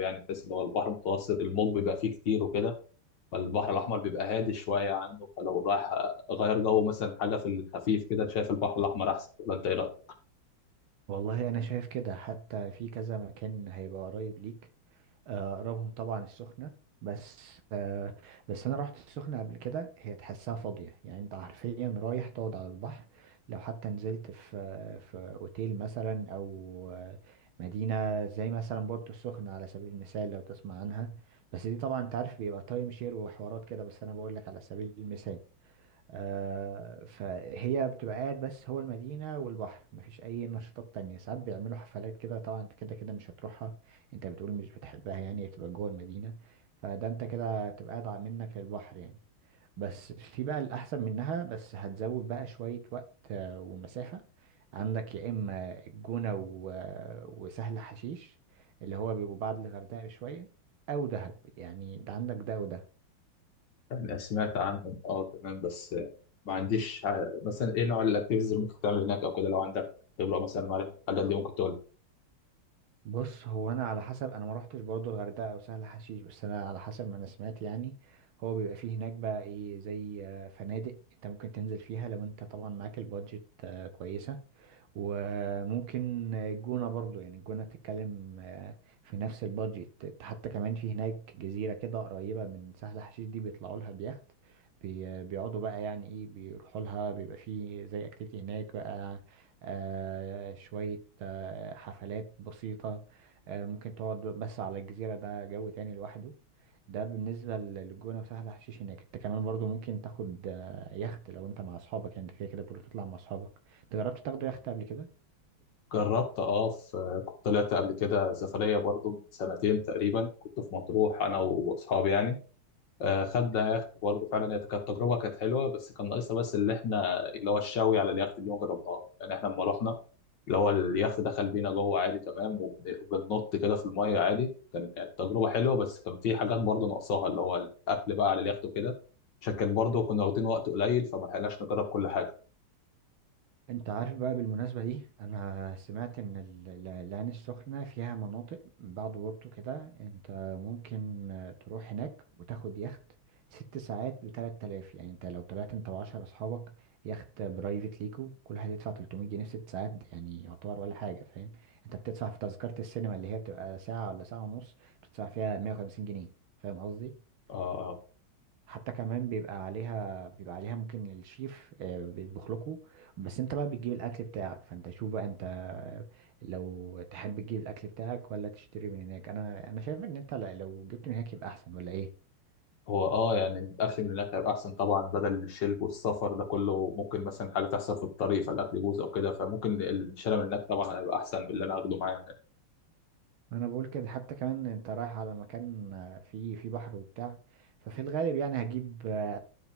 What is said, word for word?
يعني بحيث اللي هو البحر المتوسط الموج بيبقى فيه كتير وكده، فالبحر الأحمر بيبقى هادي شوية عنه، فلو رايح أغير جو مثلا حاجة في الخفيف كده شايف البحر الأحمر أحسن، ولا أنت إيه رأيك؟ والله انا شايف كده، حتى في كذا مكان هيبقى قريب ليك. آه رغم طبعا السخنة، بس آه بس انا رحت السخنة قبل كده، هي تحسها فاضية، يعني انت حرفيا رايح تقعد على البحر. لو حتى نزلت في في اوتيل مثلا، او آه، مدينة زي مثلا بورتو السخنة على سبيل المثال، لو تسمع عنها. بس دي طبعا انت عارف بيبقى تايم شير وحوارات كده، بس انا بقول لك على سبيل المثال. آه، فهي بتبقى قاعد بس، هو المدينة والبحر، مفيش أي نشاطات تانية. ساعات بيعملوا حفلات كده، طبعا انت كده كده مش هتروحها، انت بتقول مش بتحبها، يعني هي بتبقى جوه المدينة. فده انت كده هتبقى قاعد منك للبحر يعني. بس في بقى الأحسن منها، بس هتزود بقى شوية وقت آه، ومسافة. عندك يا إما الجونة و- وسهل حشيش، اللي هو بيبقوا بعد الغردقة شوية، أو دهب. يعني انت عندك ده وده. يعني سمعت عنهم أه تمام، بس ما عنديش ح- مثلا إيه نوع الأكتيفيتيز اللي ممكن تعمل هناك أو كده، لو عندك خبرة مثلا عارف الحاجات دي ممكن تقول. بص، هو انا على حسب، انا ما روحتش برضه الغردقه او سهل حشيش، بس انا على حسب ما انا سمعت يعني. هو بيبقى فيه هناك بقى ايه، زي آه، فنادق انت ممكن تنزل فيها لو انت طبعا معاك البادجت آه، كويسه. وممكن الجونه برضه، يعني الجونه بتتكلم آه، في نفس البادجت. حتى كمان في هناك جزيره كده قريبه من سهل حشيش، دي بيطلعوا لها بيخت. بي- بيقعدوا بقى، يعني ايه، بيروحوا لها، بيبقى فيه زي اكتيفيتي هناك بقى. آه شوية آه حفلات بسيطة. آه ممكن تقعد بس على الجزيرة، ده جو تاني لوحده. ده بالنسبة للجونة وسهل حشيش. هناك انت كمان برضو ممكن تاخد آه يخت لو انت مع اصحابك، يعني انت كده كده بتقول تطلع مع اصحابك. انت جربت تاخد يخت قبل كده؟ جربت اه في كنت طلعت قبل كده سفرية برضو من سنتين تقريبا، كنت في مطروح أنا وأصحابي يعني. آه، خدنا يخت برضه فعلا، هي كانت تجربة كانت حلوة، بس كان ناقصها بس اللي احنا اللي هو الشاوي على اليخت دي ما جربناه يعني. احنا لما رحنا اللي هو اليخت دخل بينا جوه عادي تمام، وبن- وبننط كده في المية عادي، كان كانت تجربة حلوة، بس كان في حاجات برضه ناقصاها اللي هو الأكل بقى على اليخت وكده، عشان كان برضه كنا واخدين وقت قليل فما لحقناش نجرب كل حاجة. انت عارف بقى، بالمناسبة دي انا سمعت ان ال- ال- العين السخنة فيها مناطق بعد بورتو كده، انت ممكن آه، تروح هناك وتاخد يخت ست ساعات بتلات آلاف. يعني انت لو طلعت انت وعشر اصحابك، يخت برايفت ليكو، كل واحد يدفع تلتمية جنيه في ست ساعات، يعني يعتبر ولا حاجة، فاهم؟ انت بتدفع في تذكرة السينما اللي هي بتبقى ساعة ولا ساعة ونص، بتدفع فيها مية وخمسين جنيه. فاهم قصدي؟ اه حتى كمان بيبقى عليها بيبقى عليها ممكن الشيف آه، بيطبخ لكم. بس انت بقى بتجيب الاكل بتاعك، فانت شوف بقى انت لو تحب تجيب الاكل بتاعك ولا تشتري من هناك. انا انا شايف ان انت لا- لو جبت من هناك يبقى احسن، ولا ايه؟ هو اه يعني الاكل من هناك هيبقى احسن طبعا، بدل الشرب والسفر ده كله، ممكن مثلا حاجه تحصل في الطريق فالاكل يبوظ او كده، فممكن الشارع من هناك طبعا هيبقى احسن من اللي انا هاخده معايا. انا بقول كده، حتى كمان انت رايح على مكان آه، فيه فيه بحر وبتاع، ففي الغالب يعني هجيب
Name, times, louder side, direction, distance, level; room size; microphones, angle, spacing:
voice 1, 0.0-2.7 3.3-9.9 63.9-66.1 66.5-69.9 70.2-71.7 115.9-120.3 120.6-122.4 123.0-130.0 130.5-138.9 139.4-142.3 167.5-168.0 182.9-192.2, left 6 dB, 60° left, 2.0 m, -30 dB
voice 2, 11.1-14.7 15.3-16.7 17.0-35.4 36.1-49.2 49.8-54.2 54.7-60.5 60.9-62.8 73.0-88.8 89.0-94.2 94.4-94.5 94.8-106.3 106.9-115.1 143.7-152.2 152.5-153.0 153.5-156.8 157.0-166.3 166.6-167.2 168.7-182.1 193.5-199.4, right 7 dB, 80° right, 1.8 m, -37 dB
12.0 x 4.9 x 3.6 m
omnidirectional pair, 2.3 m